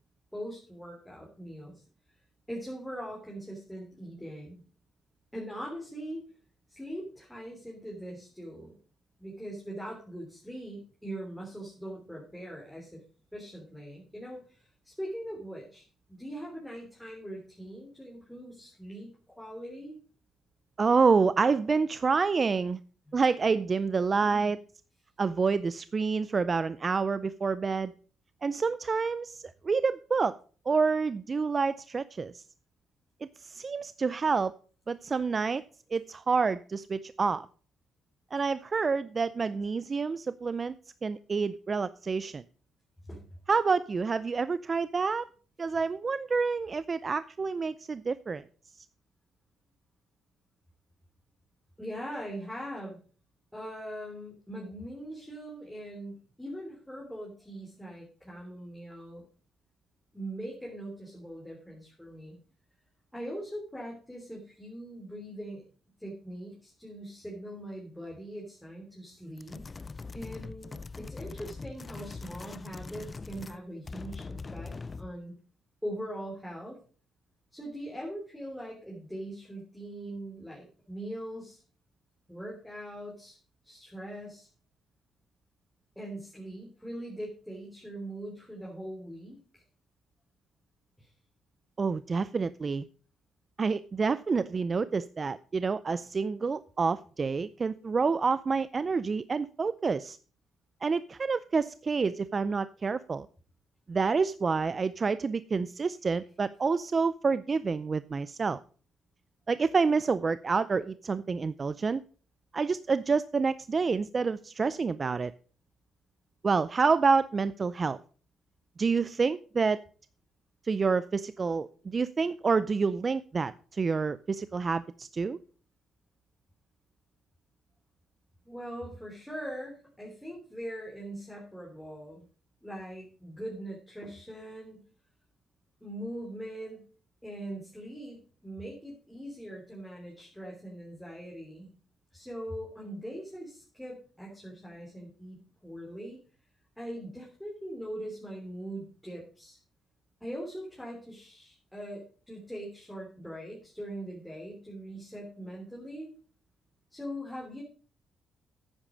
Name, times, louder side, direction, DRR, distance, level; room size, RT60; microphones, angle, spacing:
voice 1, 0.3-1.8 2.5-4.6 5.3-6.2 6.7-8.8 9.2-13.0 13.3-20.0 23.1-23.2 24.2-24.5 43.1-43.2 51.8-53.0 53.5-59.2 60.1-62.4 63.1-65.6 66.0-69.7 70.1-75.3 75.8-76.8 77.5-81.6 82.3-83.4 83.6-84.5 85.9-89.6 91.0-91.1 128.4-132.2 132.6-134.8 135.8-136.8 137.2-141.7 142.1-146.2 146.8-149.6 150.2-156.1 156.9-157.6, right 1 dB, 5° left, -3 dB, 3.4 m, -41 dB
voice 2, 20.8-22.8 23.1-24.6 25.2-27.9 28.4-30.4 30.7-32.4 33.2-34.5 34.9-35.6 35.9-37.5 38.3-40.8 41.0-42.4 43.5-45.2 45.6-48.4 48.8-48.9 91.8-92.9 93.6-100.2 100.8-103.3 103.9-108.6 109.5-112.0 112.5-115.3 116.4-118.0 118.8-119.8 120.6-125.4, right 4 dB, 35° right, 16 dB, 0.4 m, -28 dB
sound 1, 69.4-73.6 73.8-75.2, left 4 dB, 30° left, 0.4 m, -42 dB
9.8 x 8.9 x 5.2 m, 0.40 s
cardioid pair, 90°, 0 cm